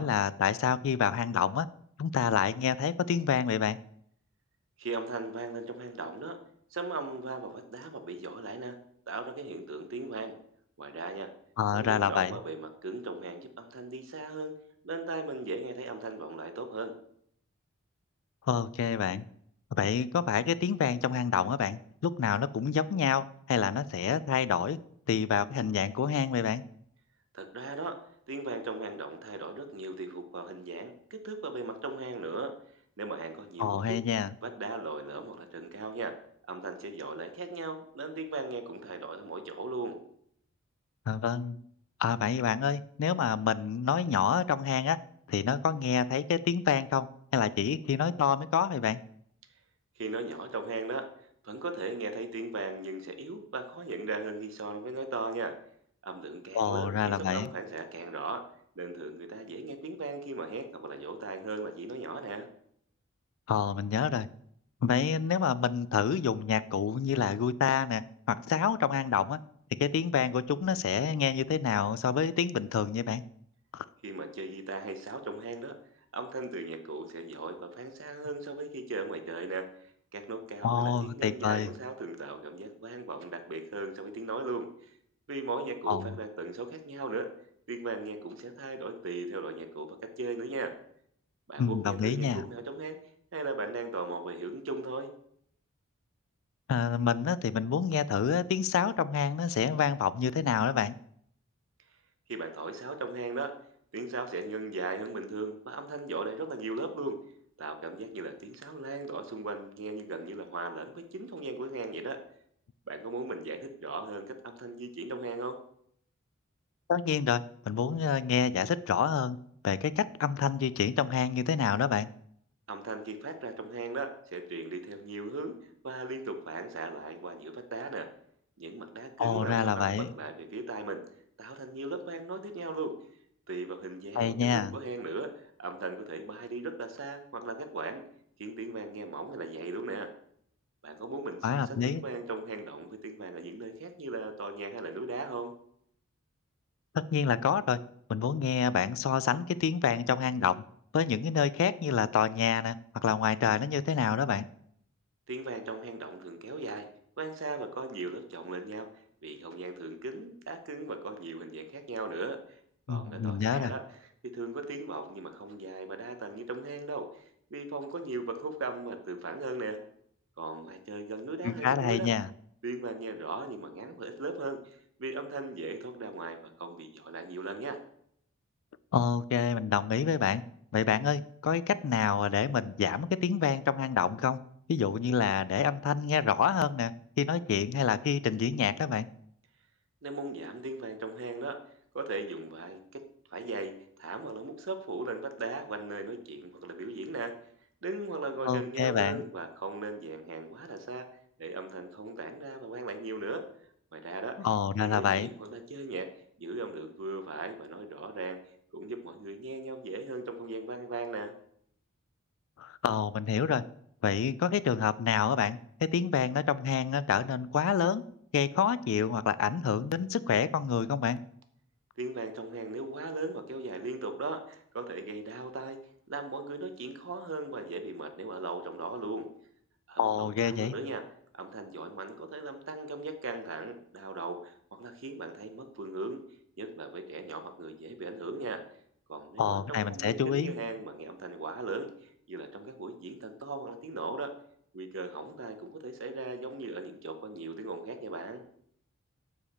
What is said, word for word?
là tại sao khi vào hang động á, chúng ta lại nghe thấy có tiếng vang vậy bạn? Khi âm thanh vang lên trong hang động đó, sấm âm va vào vách đá và bị dội lại nè, tạo ra cái hiện tượng tiếng vang. Ngoài ra nha, Ờ, có ra nhiều là nhọn vậy. và bề mặt cứng trong hang giúp âm thanh đi xa hơn, nên tai mình dễ nghe thấy âm thanh vọng lại tốt hơn. Ok bạn. Vậy có phải cái tiếng vang trong hang động á bạn, lúc nào nó cũng giống nhau hay là nó sẽ thay đổi tùy vào cái hình dạng của hang vậy bạn? Thật ra đó, tiếng vang trong hang động thay đổi rất nhiều tùy thuộc vào hình dạng, kích thước và bề mặt trong hang nữa. Nếu mà hang có nhiều Ồ, hay góc, nha. vách đá lồi lõm hoặc là trần cao nha, âm thanh sẽ dội lại khác nhau, nên tiếng vang nghe cũng thay đổi ở mỗi chỗ luôn. À, vâng. À, vậy bạn ơi, nếu mà mình nói nhỏ ở trong hang á, thì nó có nghe thấy cái tiếng vang không? Hay là chỉ khi nói to mới có vậy bạn? Khi nói nhỏ trong hang đó, vẫn có thể nghe thấy tiếng vang nhưng sẽ yếu và khó nhận ra hơn khi so với nói to nha. Âm lượng càng Ồ, lớn ra thì là sóng âm vậy. phản xạ càng rõ, nên thường người ta dễ nghe tiếng vang khi mà hét hoặc là vỗ tay hơn là chỉ nói nhỏ nè. Ờ, mình nhớ rồi. Vậy nếu mà mình thử dùng nhạc cụ như là guitar nè, hoặc sáo trong hang động á, thì cái tiếng vang của chúng nó sẽ nghe như thế nào so với tiếng bình thường vậy bạn? Khi mà chơi guitar hay sáo trong hang đó, âm thanh từ nhạc cụ sẽ dội và phán xa hơn so với khi chơi ở ngoài trời nè. Các nốt cao hay là Ồ, tiếng tuyệt ngắn dài vời. của sáo thường tạo cảm giác vang vọng đặc biệt hơn so với tiếng nói luôn. Vì mỗi nhạc cụ Ồ, phát ra tần số khác nhau nữa, tiếng vang nghe cũng sẽ thay đổi tùy theo loại nhạc cụ và cách chơi nữa nha. Bạn ừm, muốn nghe đồng thử ý nhạc nha. cụ nào trong hang hay là bạn đang tò mò về hiệu ứng chung thôi? À, mình á, thì mình muốn nghe thử á, tiếng sáo trong hang nó sẽ vang vọng như thế nào đó bạn. Khi bạn thổi sáo trong hang đó, tiếng sáo sẽ ngân dài hơn bình thường và âm thanh dội lại rất là nhiều lớp luôn, tạo cảm giác như là tiếng sáo lan tỏa xung quanh, nghe như gần như là hòa lẫn với chính không gian của hang vậy đó. Bạn có muốn mình giải thích rõ hơn cách âm thanh di chuyển trong hang không? Tất nhiên rồi, mình muốn ờ, nghe giải thích rõ hơn về cái cách âm thanh di chuyển trong hang như thế nào đó bạn. Âm thanh khi phát ra trong hang đó sẽ truyền đi theo nhiều hướng và liên tục phản xạ lại qua giữa vách đá nè. Những mặt đá cứng Ồ, và ra là sóng âm vậy. bật lại về phía tai mình, tạo thành nhiều lớp vang nối tiếp nhau luôn. Tùy vào hình dáng Hay và cách dùng nha. của hang nữa, âm thanh có thể bay đi rất là xa hoặc là ngắt quãng, khiến tiếng vang nghe mỏng hay là dày luôn nè. Bạn có muốn mình Quá so hợp sánh lý. tiếng vang trong hang động với tiếng vang ở những nơi khác như là tòa nhà hay là núi đá không? Tất nhiên là có rồi. Mình muốn nghe bạn so sánh cái tiếng vang trong hang động với những cái nơi khác như là tòa nhà nè, hoặc là ngoài trời nó như thế nào đó bạn. Tiếng vang trong hang động thường kéo dài, vang xa và có nhiều lớp chồng lên nhau, vì không gian thường kín, đá cứng và có nhiều hình dạng khác nhau nữa. Còn ở Ừm, mình tòa nhớ nhà rồi. đó thì thường có tiếng vọng nhưng mà không dài và đa tầng như trong hang đâu, vì phòng có nhiều vật hút âm và từ phẳng hơn nè. Còn ngoài trời gần núi đá Ừm, hay khá là núi là hay đó, nha. tiếng vang nghe rõ nhưng mà ngắn và ít lớp hơn, vì âm thanh dễ thoát ra ngoài và không bị dội lại nhiều lần nha. Ok, mình đồng ý với bạn. Vậy bạn ơi, có cái cách nào để mình giảm cái tiếng vang trong hang động không? Ví dụ như là để âm thanh nghe rõ hơn nè, khi nói chuyện hay là khi trình diễn nhạc đó bạn. Nếu muốn giảm tiếng vang trong hang đó, có thể dùng vài cách vải dày, thảm hoặc là mút xốp phủ lên vách đá quanh nơi nói chuyện hoặc là biểu diễn nè. Đứng hoặc là ngồi gần Ok nhau bạn. hơn và không nên dàn hàng quá là xa, để âm thanh không tản ra và vang lại nhiều nữa. Ngoài ra đó, Ồ, ra khi là nói vậy. chuyện hoặc là chơi nhạc, giữ âm lượng vừa phải và nói rõ ràng cũng giúp mọi người nghe nhau dễ hơn trong không gian vang vang nè. Ồ, mình hiểu rồi. Vậy có cái trường hợp nào á bạn, cái tiếng vang ở trong hang nó trở nên quá lớn, gây khó chịu hoặc là ảnh hưởng đến sức khỏe con người không bạn? Tiếng vang trong hang nếu quá lớn và kéo dài liên tục đó, có thể gây đau tai, làm mọi người nói chuyện khó hơn và dễ bị mệt nếu ở lâu trong đó luôn. Ở mức Ồ, độ ghê cao hơn vậy. nữa nha, âm thanh dội mạnh có thể làm tăng cảm giác căng thẳng, đau đầu hoặc là khiến bạn thấy mất phương hướng, nhất là với trẻ nhỏ hoặc người dễ bị ảnh hưởng nha. Còn nếu ở Ồ, cái trong này mình không sẽ gian chú kín ý. như hang mà nghe âm thanh quá lớn, như là trong các buổi diễn thật to hoặc là tiếng nổ đó, nguy cơ hỏng tai cũng có thể xảy ra giống như ở những chỗ có nhiều tiếng ồn khác nha bạn.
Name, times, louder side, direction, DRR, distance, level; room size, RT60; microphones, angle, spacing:
voice 1, 0.0-1.7 2.0-3.8 11.6-12.4 18.5-19.2 19.7-24.8 25.1-26.6 33.6-34.3 41.1-41.6 42.0-45.0 45.3-47.1 47.3-49.0 56.5-57.5 63.5-64.3 64.8-68.0 68.3-69.4 69.8-73.2 73.7-73.8 80.6-81.7 85.9-86.1 91.6-92.4 96.7-100.9 116.9-119.4 119.6-122.1 129.2-130.1 134.2-134.7 141.4-142.0 146.9-147.8 148.1-150.6 150.9-154.4 162.9-163.7 171.4-172.3 178.9-180.4 180.7-184.4 184.7-189.1 198.4-199.2 204.4-205.3 212.6-213.6 214.0-215.6 215.9-218.0 218.3-221.2 230.0-230.7 239.4-240.5, left 7 dB, 80° left, 17 dB, 0.3 m, -28 dB
voice 2, 4.8-6.4 6.7-8.8 9.1-10.3 10.8-11.3 11.7-14.5 14.8-16.9 27.3-28.0 28.3-32.5 33.0-34.0 34.4-36.1 36.5-40.0 50.0-51.1 51.4-55.5 56.0-58.4 58.8-62.5 74.0-75.7 76.1-79.7 80.1-84.7 85.3-87.3 87.7-89.9 90.2-90.7 91.5-93.0 93.3-95.1 102.3-103.5 103.9-107.2 107.6-112.2 112.9-115.6 122.7-125.5 125.8-128.1 128.6-131.0 131.4-132.9 133.5-138.0 138.4-140.1 140.8-145.5 155.3-156.9 157.2-158.9 159.2-162.4 162.9-163.8 164.2-167.2 167.5-169.8 170.4-172.1 172.6-174.6 175.0-177.8 190.0-191.6 191.9-193.0 193.3-193.7 194.0-197.3 197.8-201.1 201.4-203.4 203.9-204.3 204.8-206.1 206.4-208.4 208.7-211.3 222.0-225.8 226.1-229.3 229.9-231.0 231.3-236.2 236.6-238.6 239.1-241.9 242.3-244.3 244.7-248.4, right 3 dB, 70° right, 8 dB, 0.8 m, -38 dB
6.8 x 4.8 x 4.3 m, 0.65 s
head